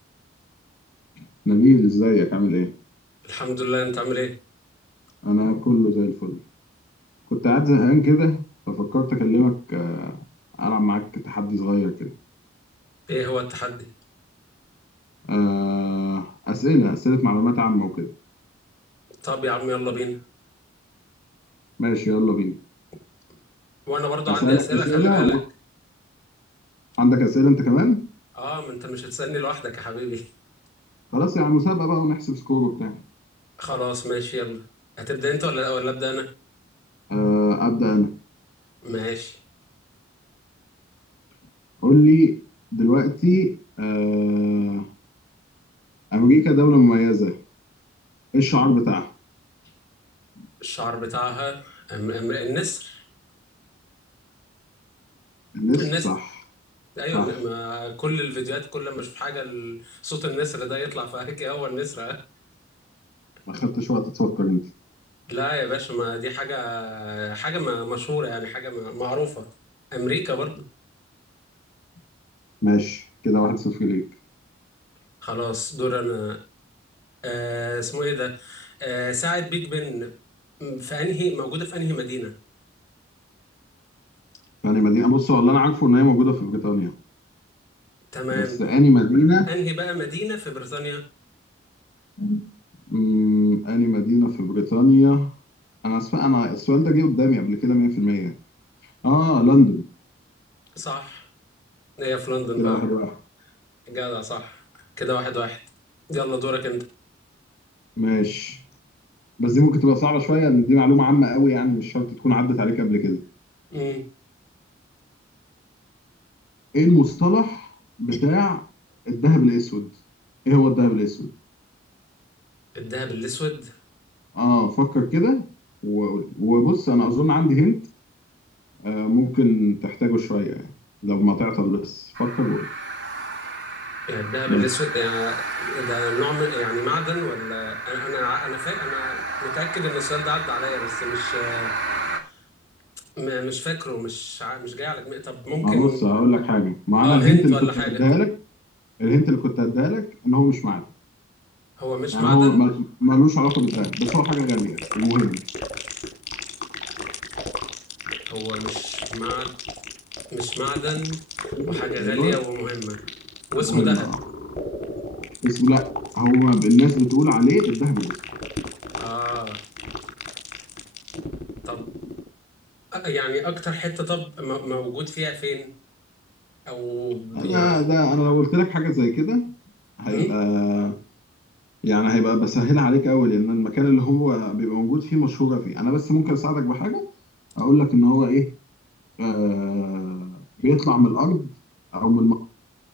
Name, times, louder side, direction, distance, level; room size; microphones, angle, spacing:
voice 1, 1.4-2.7 5.2-6.4 7.3-8.4 8.7-10.2 10.6-12.1 15.3-18.1 21.8-22.6 24.3-25.4 27.0-28.1 31.1-33.0 37.1-38.1 41.8-42.4 42.7-44.9 46.1-47.4 48.3-49.1 55.5-56.3 57.1-57.4 63.5-64.6 72.6-74.1 84.6-86.9 88.3-89.5 92.2-92.5 92.9-95.3 95.8-98.3 99.0-99.9 102.6-103.2 108.0-108.6 109.4-113.2 116.7-117.7 118.0-118.6 119.1-119.9 120.4-121.3 124.3-125.5 125.8-127.8 128.8-130.7 131.0-132.6 134.5-134.8 145.6-147.6 147.9-148.3 149.0-150.8 152.1-155.4 161.6-162.4 163.7-164.2 165.4-168.2 177.3-179.5 180.0-181.0 181.8-187.0 187.6-188.5 189.2-191.5 191.9-192.3, left 1 dB, 60° left, 1.5 m, -19 dB
voice 2, 3.2-4.3 13.1-13.9 19.2-20.2 23.9-25.4 28.4-30.2 33.6-34.6 35.0-36.3 38.8-39.4 50.6-53.0 55.8-56.1 57.0-62.2 65.3-69.4 69.9-70.6 75.2-76.4 77.2-80.1 80.6-82.3 88.1-88.6 89.5-91.0 100.8-101.3 102.0-102.8 103.9-104.6 105.0-105.6 106.1-106.8 113.7-114.0 118.1-118.2 122.7-123.8 134.1-141.7 143.2-146.3 147.0-148.0 151.8-152.6 158.3-159.5 160.3-163.0 163.5-164.1 169.0-169.6 171.7-171.9 172.9-175.7 176.7-177.8 180.1-180.4, left 2 dB, 15° left, 5.2 m, -28 dB
sound 1, 132.2-142.2, right 3 dB, 65° right, 2.5 m, -30 dB
sound 2, 153.5-172.2, left 4 dB, 40° left, 3.9 m, -32 dB
22.0 x 8.2 x 2.5 m
head